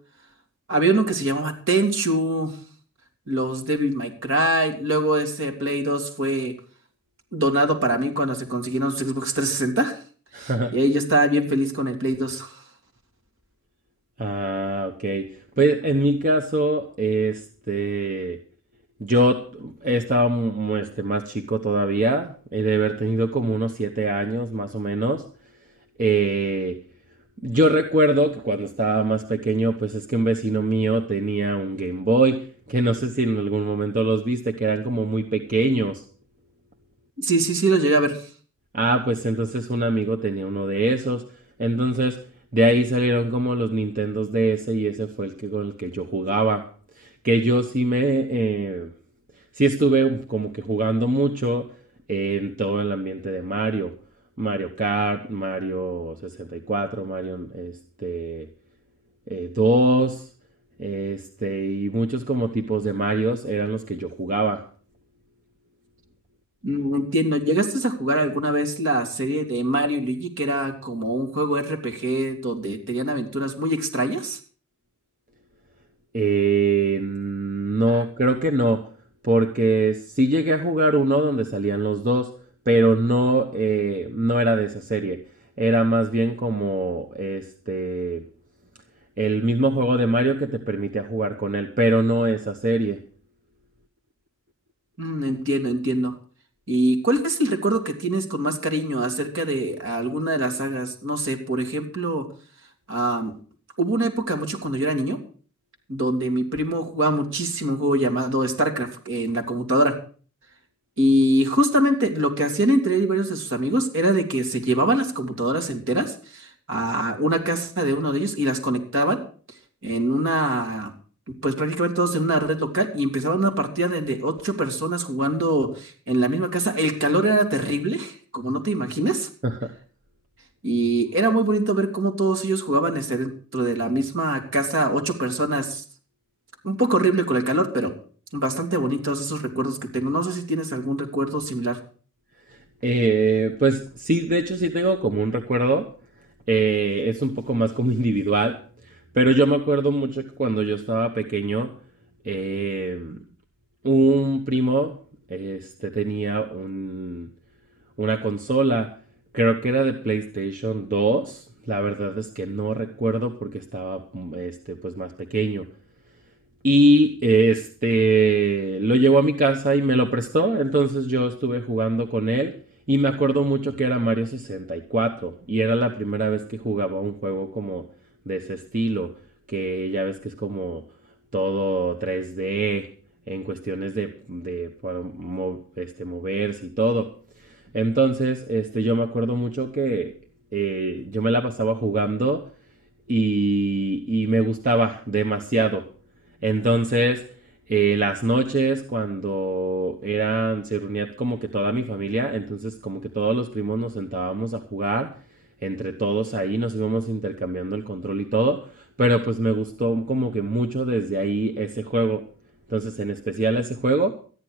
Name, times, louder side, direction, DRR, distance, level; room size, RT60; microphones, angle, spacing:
voice 1, 0.7-2.6 3.3-6.5 7.3-9.9 10.4-12.5 37.2-38.2 66.6-74.4 77.9-78.0 95.0-96.1 96.7-102.2 102.9-103.3 103.8-105.2 105.9-110.0 111.0-119.2 119.8-120.9 121.4-129.3 130.6-135.8 136.6-137.9 138.3-141.8, right 1 dB, 60° right, 4 dB, 2.7 m, -23 dB
voice 2, 10.3-10.7 14.2-15.3 15.6-18.4 19.0-25.2 26.0-26.7 27.4-32.4 32.7-36.0 38.7-41.2 41.6-42.2 42.5-46.6 47.0-48.9 49.5-51.7 52.1-53.9 54.4-57.7 58.0-58.5 59.3-60.3 60.8-64.6 76.1-78.8 79.2-82.3 82.7-85.2 85.6-88.2 89.2-93.0 129.4-129.7 142.5-145.9 146.5-148.6 148.9-151.7 152.2-153.2 153.8-154.9 155.3-157.3 158.0-158.9 159.3-165.6 166.6-172.5 172.9-177.8 178.3-179.1 179.5-180.8 181.3-182.9 183.3-187.1 187.4-190.1 190.5-192.4 193.1-195.8 196.4-197.2 197.7-205.1 205.6-212.2 212.7-214.1, right 2 dB, 40° right, 5 dB, 0.9 m, -23 dB
13.5 x 10.5 x 6.2 m, 0.41 s
head